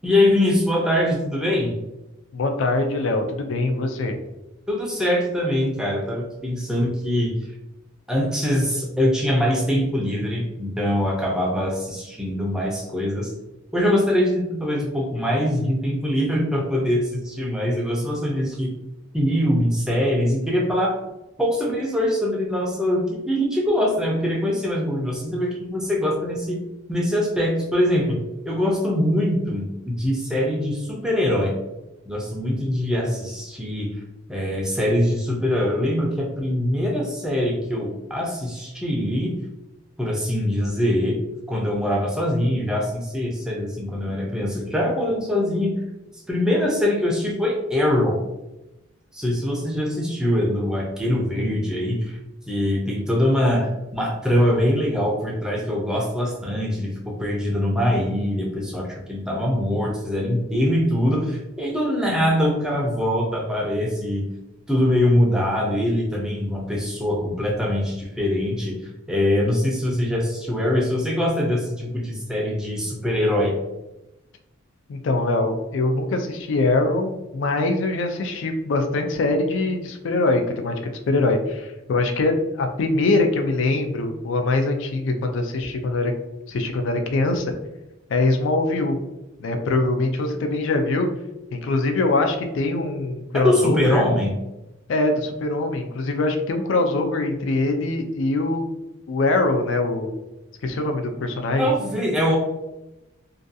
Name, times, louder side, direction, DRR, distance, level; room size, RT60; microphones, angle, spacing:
voice 1, 0.0-1.8 4.7-7.3 8.1-13.3 13.7-18.7 19.1-20.9 21.4-26.6 26.9-28.2 28.4-31.5 32.1-33.9 34.3-39.4 40.0-41.2 41.5-45.8 46.3-48.2 49.1-52.2 52.5-64.2 64.7-68.8 69.1-73.5 93.4-94.3 101.6-102.4, left 1 dB, 5° right, -2 dB, 0.4 m, -23 dB
voice 2, 2.3-4.2 74.9-86.1 86.5-87.4 88.1-89.0 89.4-91.1 91.5-94.0 94.9-98.6 99.1-100.1 100.6-101.7, left 2 dB, 65° left, 4 dB, 0.3 m, -23 dB
2.5 x 2.2 x 2.6 m, 0.95 s
head